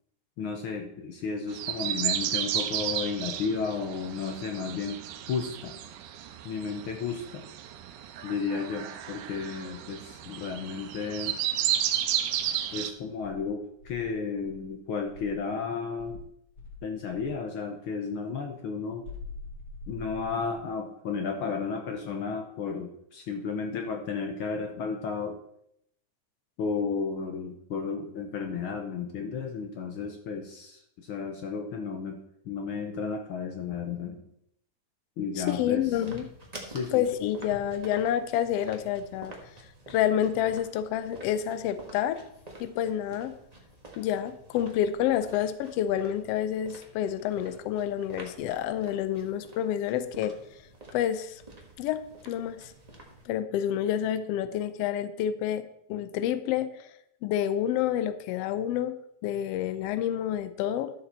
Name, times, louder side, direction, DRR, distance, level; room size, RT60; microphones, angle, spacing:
voice 1, 0.4-5.7 6.4-7.5 8.2-11.4 12.7-16.3 16.8-19.1 19.9-25.4 26.6-32.2 32.4-34.2 35.2-36.0 36.6-37.0, left 5 dB, 75° left, 3 dB, 1.2 m, -33 dB
sound 1, 1.5-12.9, right 10 dB, 90° right, 2.2 m, -33 dB
Insect, 13.2-15.5 16.0-17.4 19.0-20.7, left 3 dB, 40° left, 2.1 m, -44 dB
voice 2, 35.4-36.3 36.9-39.3 39.9-42.2 42.6-43.3 44.0-50.4 50.9-51.4 51.8-52.7 53.3-55.6 55.9-56.9 57.2-60.9, left 10 dB, 90° left, 11 dB, 1.4 m, -28 dB
sound 2, 35.4-53.3, right 1 dB, 25° right, 0.9 m, -49 dB
12.5 x 6.7 x 4.3 m, 0.75 s
omnidirectional pair, 3.4 m